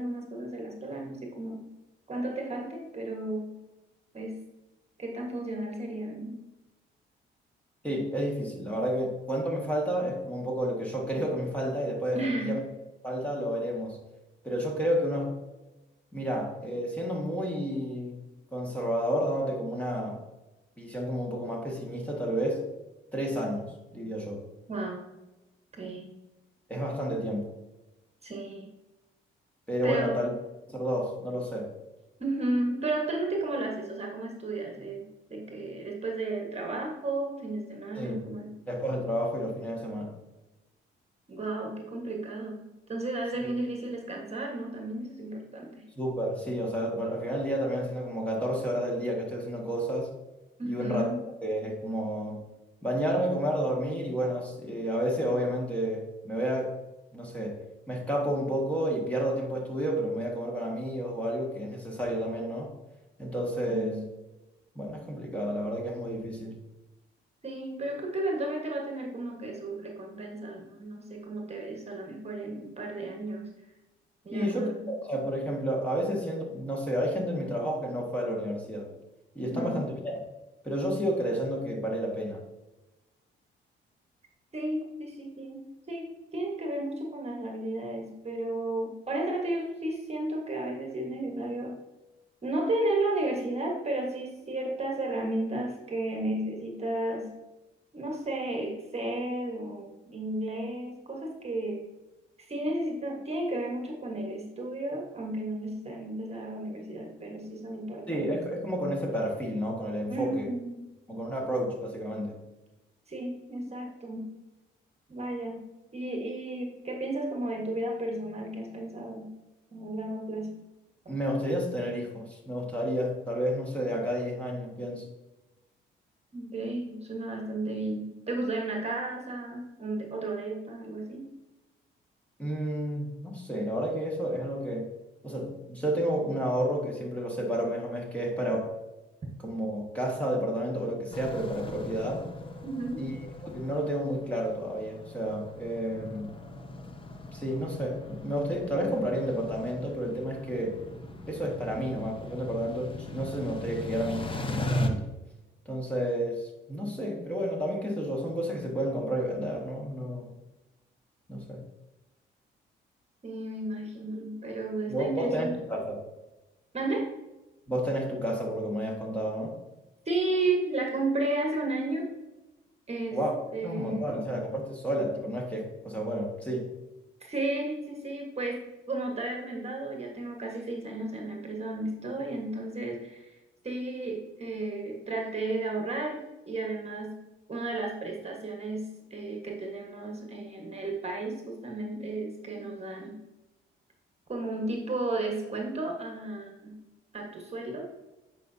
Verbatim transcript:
más cosas en la escuela, no sé cómo, cuánto te falte, pero pues qué tan funcional sería, ¿no? Sí, es difícil. La verdad que cuánto me falta es como un poco lo que yo creo que me falta y después efectivamente falta lo veremos. Pero yo creo que uno, mira, eh, siendo muy conservador, dándote como una visión como un poco más pesimista tal vez, tres años, diría yo. Wow, ok, Es bastante tiempo. sí. Pero bueno, Pero, tal vez ser dos, no lo sé. ujú, pero actualmente, ¿cómo lo haces? O sea, ¿cómo estudias? ¿De, de que después del trabajo, fin de semana, Sí, cómo es? después del trabajo y los fines de semana. Wow, qué complicado. Entonces, va a ser bien Sí. difícil descansar, ¿no? También eso es importante. Súper, sí, o sea, bueno, al final del día terminan siendo como catorce horas del día que estoy haciendo cosas y un rato Ujú, que es como bañarme, comer, dormir y bueno, sí, a veces obviamente me voy a, no sé, me escapo un poco y pierdo tiempo de estudio, pero me voy a comer con amigos o algo que es necesario también, ¿no? Entonces, sí. bueno, es complicado, la verdad que es muy difícil. Sí, pero creo que eventualmente va a tener como que su recompensa, ¿no? No sé cómo te ves a lo mejor en un par de años. Y yo creo, Ya. o sea, por ejemplo, a veces siento, no sé, hay gente en mi trabajo que no fue a la universidad y está bastante Ujú. bien, pero yo sigo creyendo que vale la pena. Sí, sí, sí, sí. Sí, tiene que ver mucho con las habilidades, pero honestamente yo sí siento que a veces sí es necesario no tener la universidad, pero sí ciertas herramientas que necesitas, no sé, Excel o inglés, cosas que sí necesitan, tienen que ver mucho con el estudio, aunque no necesariamente sea la universidad, pero sí son Sí, importantes. es, es como con ese perfil, ¿no? Con el enfoque, Ujú, o con un approach, básicamente. sí, exacto. Vaya. ¿Y, y qué piensas como de tu vida personal? ¿Qué has pensado a largo plazo? Me gustaría tener hijos, me gustaría, tal vez, no sé, de acá a diez años, pienso. Ok, suena bastante bien. ¿Te gustaría una casa, un de- otro depa, algo así? Mm, no sé, la verdad que eso es algo que, o sea, yo tengo un ahorro que siempre lo separo mes a mes, que es para como casa, departamento o lo que sea, pero para propiedad. Ujú. Y creo que no lo tengo muy claro todavía. O sea, eh, sí, no sé. Me gustaría, tal vez compraría un departamento, pero el tema es que eso es para mí nomás, porque un departamento, no sé si me gustaría criar a mis hijos en un departamento. Entonces, no sé, pero bueno, también qué sé yo, son cosas que se pueden comprar y vender, ¿no? No, no sé. Sí, me imagino, pero está Vos, vos tenés tu interesante. casa. ¿Mande? Vos tenés tu casa, por lo que me habías contado, ¿no? Sí, la compré hace un año. Wow, es un Este, montón, o sea, la compraste sola, tipo, no es que, o sea, bueno, sí. sí, sí, sí, pues como te había comentado, ya tengo casi seis años en la empresa donde estoy, entonces sí, eh, traté de ahorrar y además una de las prestaciones eh, que tenemos en el país justamente es que nos dan como un tipo de descuento a, a tu sueldo.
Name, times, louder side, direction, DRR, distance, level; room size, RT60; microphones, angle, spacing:
voice 1, 0.0-1.6 2.1-3.5 4.1-4.4 5.0-6.3 12.1-12.6 24.7-25.1 25.8-26.1 28.2-28.7 29.8-30.3 32.2-38.5 41.3-42.6 42.9-45.9 50.6-51.2 63.7-64.0 67.4-73.5 74.2-74.9 79.4-79.9 84.5-91.8 92.4-97.3 97.9-101.9 102.4-108.3 110.1-110.9 113.1-114.3 115.1-115.7 115.9-119.3 119.7-120.5 126.3-131.3 142.6-143.0 163.2-165.6 166.7-167.1 170.0-172.1 172.9-173.2 173.5-174.4 177.2-183.4 183.6-187.2 187.5-193.2 194.3-196.8 197.1-197.9, right 2 dB, 30° right, 1 dB, 1.4 m, -33 dB
voice 2, 7.8-12.6 13.0-14.0 14.4-15.4 16.1-18.1 18.5-20.2 20.8-22.7 23.1-23.7 23.9-24.4 26.7-27.5 29.7-30.3 30.7-31.7 37.9-38.2 38.7-40.2 46.0-50.1 50.6-51.1 51.4-52.4 52.8-56.8 57.1-62.7 63.2-64.0 64.7-66.6 74.3-78.9 79.3-80.2 80.6-82.4 108.1-110.5 111.1-112.4 121.1-125.1 132.4-134.9 135.2-138.7 139.4-142.3 143.0-143.1 143.4-146.3 147.3-150.8 151.3-155.0 155.6-160.3 161.3-161.6 164.9-166.0 167.7-169.6 173.1-173.4 173.6-176.7, equal, 5° left, -1 dB, 1.8 m, -31 dB
sound 1, 141.1-154.9, left 1 dB, 25° left, 0.9 m, -38 dB
9.1 x 5.3 x 2.8 m, 1.0 s
cardioid pair, 90°, 20 cm